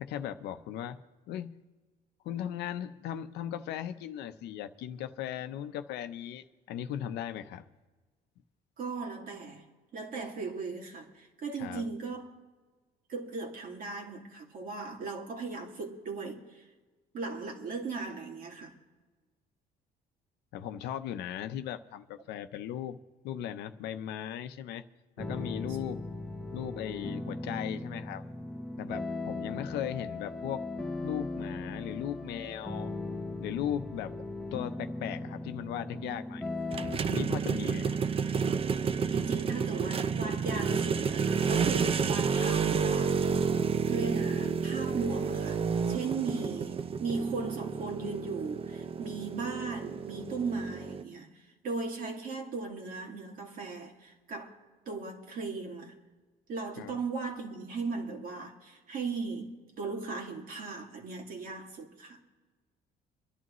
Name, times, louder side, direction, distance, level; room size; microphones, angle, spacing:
voice 1, 0.0-1.0 1.3-1.5 2.2-7.6 11.6-11.9 20.5-23.0 23.2-24.8 25.2-26.1 26.5-28.2 28.8-30.7 31.0-32.9 33.4-34.1 34.5-36.4 37.1-38.0 56.8-56.9, left 10 dB, 85° left, 0.8 m, -37 dB
voice 2, 8.8-9.7 9.9-12.3 13.1-16.7 17.1-18.8 39.1-43.4 43.8-54.5 54.9-56.0 56.5-62.2, right 4 dB, 55° right, 2.4 m, -37 dB
sound 1, 25.2-37.0, left 2 dB, ahead, 1.1 m, -38 dB
sound 2, 36.7-51.0, right 6 dB, 35° right, 0.6 m, -30 dB
28.0 x 11.0 x 3.1 m
cardioid pair, 110°, 17 cm